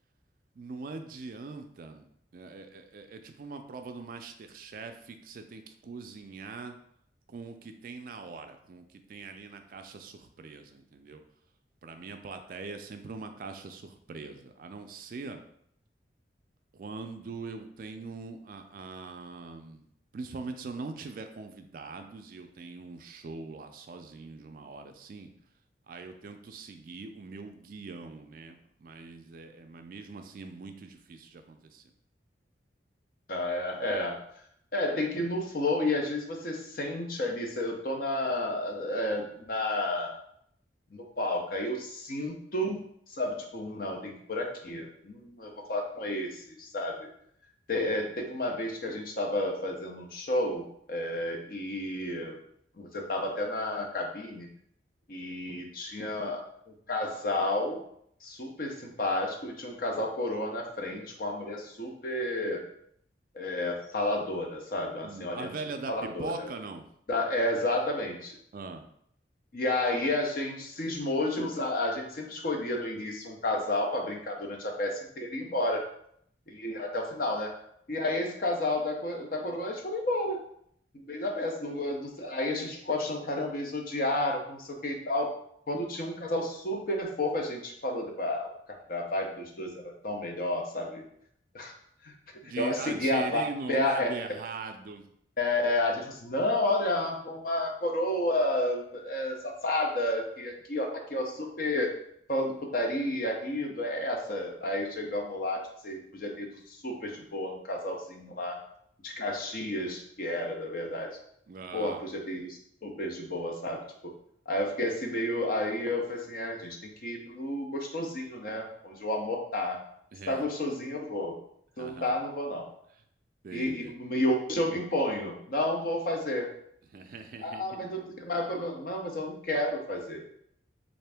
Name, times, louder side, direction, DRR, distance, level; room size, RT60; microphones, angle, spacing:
voice 1, 0.6-2.1 2.3-6.8 7.3-11.2 11.8-15.4 16.7-19.8 20.1-25.3 25.9-31.8 65.0-66.9 68.5-68.9 92.4-95.1 111.5-112.0 120.1-120.4 121.8-122.1 123.4-123.9 126.9-127.8, right 4 dB, 50° right, 7 dB, 0.3 m, -41 dB
voice 2, 33.3-34.2 34.7-40.2 40.9-42.8 43.1-47.1 47.7-52.4 52.8-54.5 55.1-57.8 58.2-62.6 63.3-65.5 65.9-66.5 67.1-68.3 69.5-75.8 76.5-77.6 77.9-80.4 81.0-85.4 85.7-88.5 88.9-91.0 91.5-91.7 92.0-92.1 92.4-93.4 93.7-94.1 95.4-99.4 99.6-101.9 102.3-108.6 109.0-111.2 111.7-113.8 114.5-119.8 120.3-121.3 121.8-122.6 123.5-126.5 127.4-130.3, left 1 dB, 50° left, 2 dB, 0.6 m, -31 dB
3.6 x 2.5 x 3.4 m, 0.70 s
head